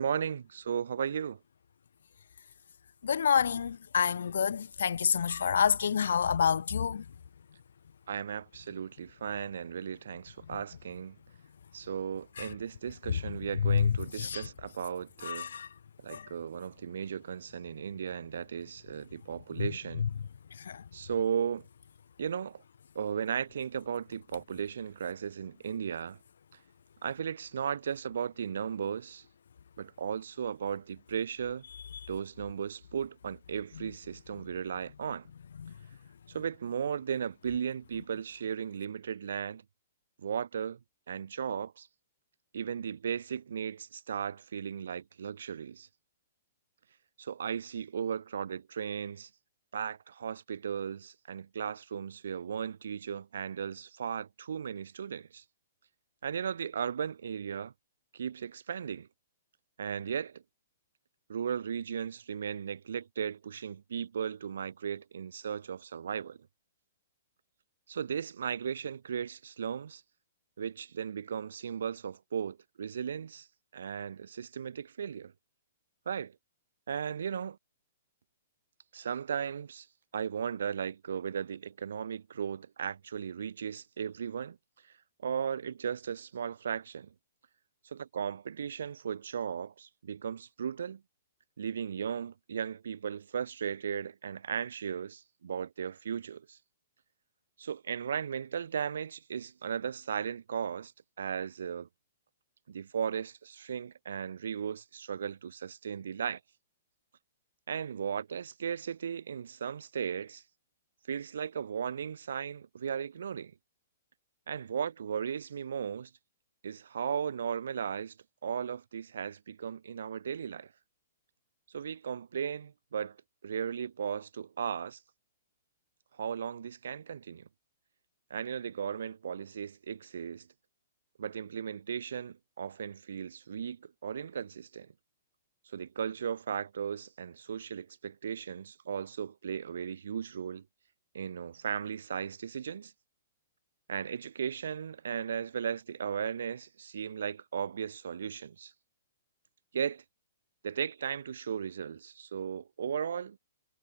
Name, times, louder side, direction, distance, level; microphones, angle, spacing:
voice 1, 0.0-1.4 8.1-11.2 11.7-15.5 16.0-20.1 20.9-21.7 22.2-22.6 22.9-26.2 27.0-29.3 29.8-31.7 32.1-35.3 36.3-39.6 40.2-40.8 41.1-41.9 42.5-45.9 47.2-49.3 49.7-55.4 56.2-57.7 58.1-59.1 59.8-60.4 61.3-66.4 67.9-70.0 70.6-73.5 73.7-75.3 76.1-76.4 76.9-77.6 78.9-79.9 80.1-84.6 85.2-87.1 87.8-91.0 91.6-96.6 97.6-100.9 101.2-101.9 102.7-106.4 107.7-110.4 111.1-113.5 114.5-116.1 116.6-118.2 118.4-120.7 121.7-123.2 123.4-125.0 126.1-127.5 128.3-130.5 131.2-134.9 135.7-140.7 141.1-142.9 143.9-148.7 149.7-150.0 150.6-153.4, right 7 dB, 80° right, 0.6 m, -36 dB
voice 2, 3.0-7.0 12.4-12.5 13.7-13.9 14.2-14.4 15.2-15.7 16.1-16.2 20.7-20.8 35.6-35.7, left 7 dB, 80° left, 0.4 m, -28 dB
hypercardioid pair, 155°, 0 cm